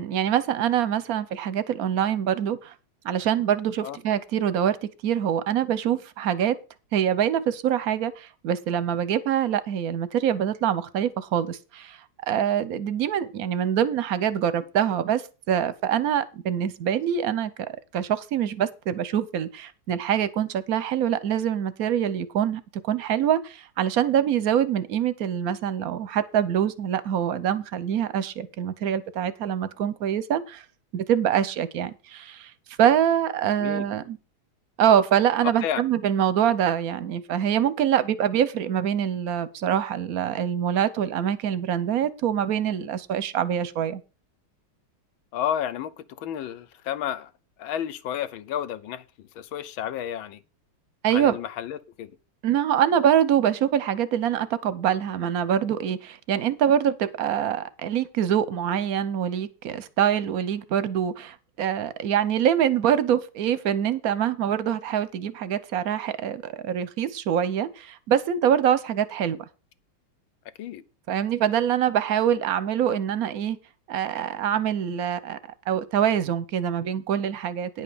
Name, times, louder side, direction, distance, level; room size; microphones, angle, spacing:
voice 1, 0.0-2.7 3.0-6.6 6.9-12.0 12.3-17.5 17.9-30.6 30.9-32.5 32.8-34.2 34.8-44.0 51.0-51.3 52.4-69.4 71.1-73.6 73.9-75.4 75.7-77.8, right 9 dB, 60° right, 1.0 m, -24 dB
voice 2, 45.3-47.3 47.6-50.4 51.1-52.1 70.6-70.8, left 10 dB, 75° left, 1.6 m, -31 dB
10.0 x 5.4 x 6.9 m
omnidirectional pair, 2.2 m